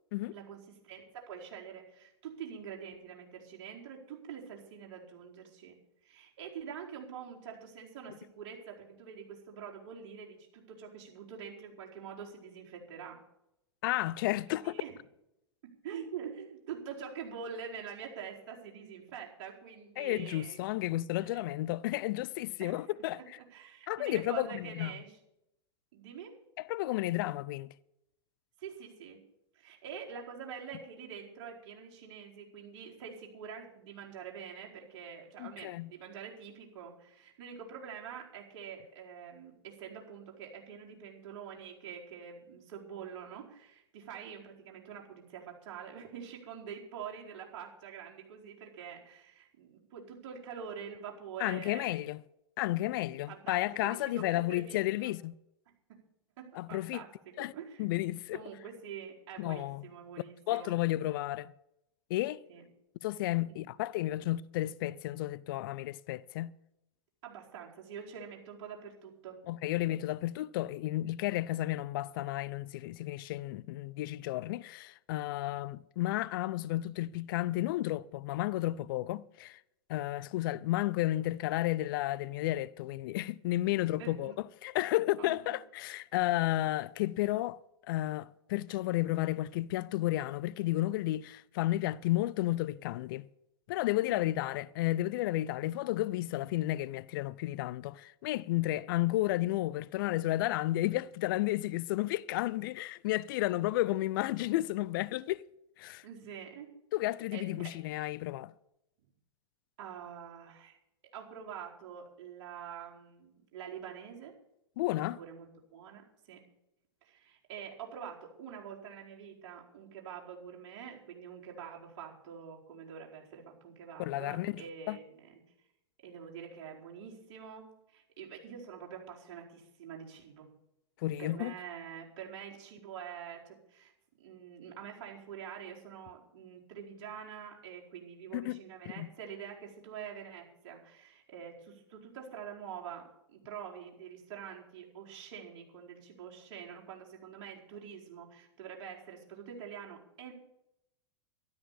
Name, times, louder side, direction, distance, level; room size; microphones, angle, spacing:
voice 1, 0.3-13.2 14.6-15.0 15.6-20.6 21.2-21.4 22.6-22.9 23.1-25.2 25.9-26.3 28.6-29.2 29.5-52.0 53.3-55.1 56.4-57.8 58.3-60.7 62.5-62.6 63.5-63.6 67.2-69.4 84.0-84.4 85.2-85.5 94.0-94.3 106.0-106.7 107.3-107.7 109.8-110.8 111.1-114.3 114.9-116.4 117.0-125.3 126.0-130.5 131.2-133.9 134.2-150.3, right 7 dB, 50° right, 4.7 m, -46 dB
voice 2, 13.8-14.8 20.0-23.4 23.9-24.9 26.6-27.7 35.4-35.9 51.4-52.2 52.6-55.3 56.5-57.0 57.4-57.5 57.8-58.4 59.4-59.8 60.5-61.5 62.1-62.4 63.0-66.5 69.5-79.6 79.9-84.3 84.6-87.6 87.9-93.3 93.7-105.4 105.8-106.0 106.9-108.5 114.8-115.2 124.0-124.6 124.9-125.0 131.0-131.5 138.3-138.6 138.9-139.1, left 16 dB, 50° left, 0.5 m, -32 dB
13.0 x 12.0 x 7.0 m
hypercardioid pair, 100°, 14 cm